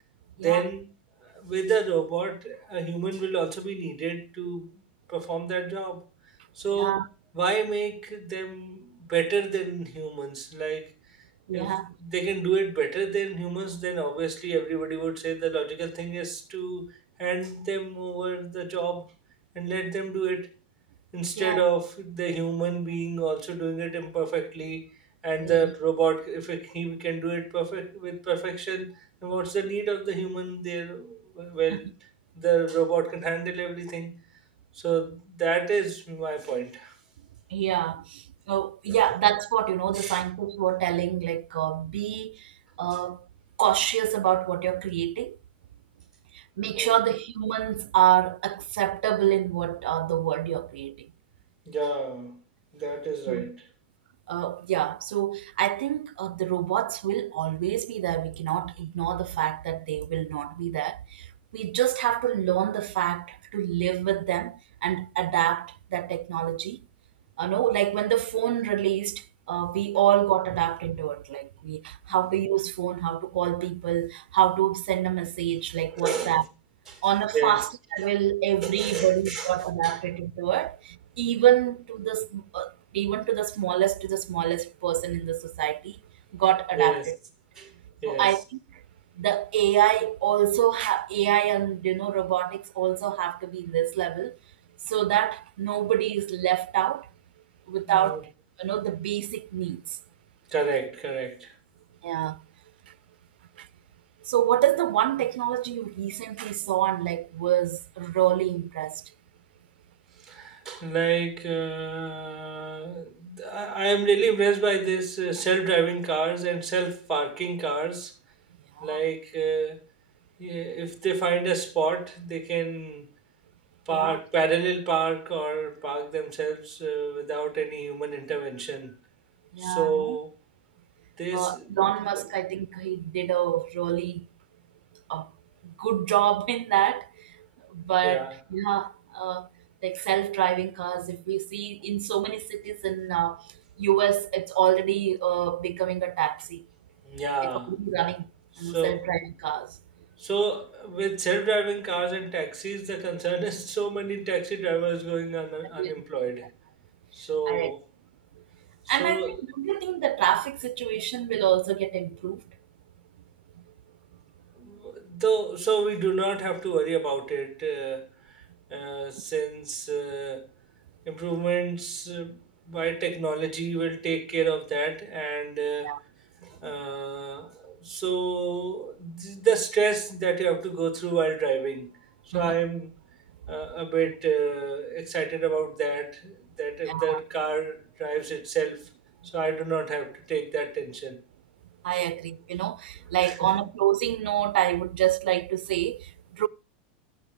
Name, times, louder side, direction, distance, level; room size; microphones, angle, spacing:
voice 1, 0.4-0.9 1.2-4.7 5.1-6.0 6.6-7.0 7.3-10.8 11.5-16.9 17.2-19.0 19.5-20.5 21.1-24.8 25.2-28.9 29.2-31.9 32.4-34.1 34.8-36.9 38.9-39.0 39.9-40.2 46.7-46.9 51.7-52.4 52.7-53.6 75.9-76.3 76.9-77.0 77.3-77.7 78.6-79.5 79.8-80.0 86.8-87.1 87.6-87.7 88.0-88.3 97.9-98.2 100.5-101.5 110.2-118.1 118.8-119.8 120.4-123.0 123.9-128.9 129.6-130.3 131.2-131.6 138.0-138.3 147.1-147.7 148.6-149.0 150.2-156.5 157.1-157.8 159.0-159.3 164.6-168.0 168.7-170.5 171.1-172.4 172.7-175.9 176.4-181.9 182.3-182.9 183.5-188.8 189.3-191.2 193.2-193.3, right 6 dB, 5° right, 2.4 m, -28 dB
voice 2, 6.7-7.1 11.5-11.9 21.4-21.6 25.4-25.7 31.7-31.8 37.5-42.5 42.8-43.2 43.6-45.4 46.6-51.1 53.3-53.5 54.3-61.3 61.5-66.8 67.4-76.4 77.0-86.0 86.3-87.2 88.1-88.4 89.2-94.4 94.9-97.1 97.7-98.3 98.6-100.0 102.0-102.4 103.6-103.7 104.3-109.0 118.8-119.0 123.9-124.2 129.5-130.2 131.3-134.3 135.1-135.3 135.6-137.3 137.7-139.5 139.8-143.5 143.8-146.7 147.4-148.3 148.6-149.8 155.8-156.0 157.5-157.7 158.9-162.4 175.8-176.0 182.3-182.5 186.9-187.2 189.2-189.3 191.8-196.5, right 13 dB, 80° right, 0.5 m, -26 dB
17.0 x 7.5 x 3.6 m
supercardioid pair, 180°, 5 cm